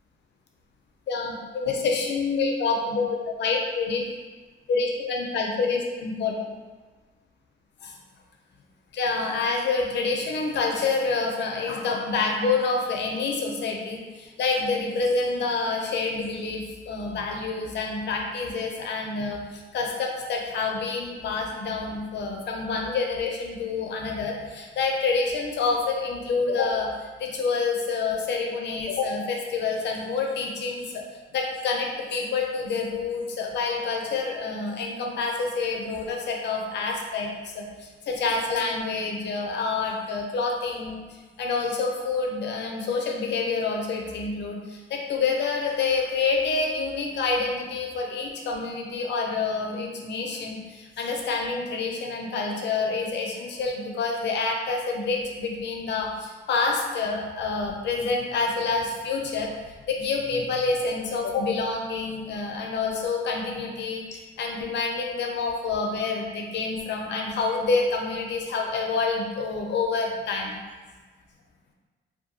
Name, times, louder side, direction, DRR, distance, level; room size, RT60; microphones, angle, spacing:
voice 1, 1.1-4.0 4.7-6.3 7.8-7.9 8.9-26.9 27.2-31.0 31.3-41.0 41.4-59.5 59.9-70.6, left 4 dB, 60° left, 1 dB, 0.5 m, -27 dB
2.7 x 2.3 x 2.6 m, 1.3 s
cardioid pair, 90°, 20 cm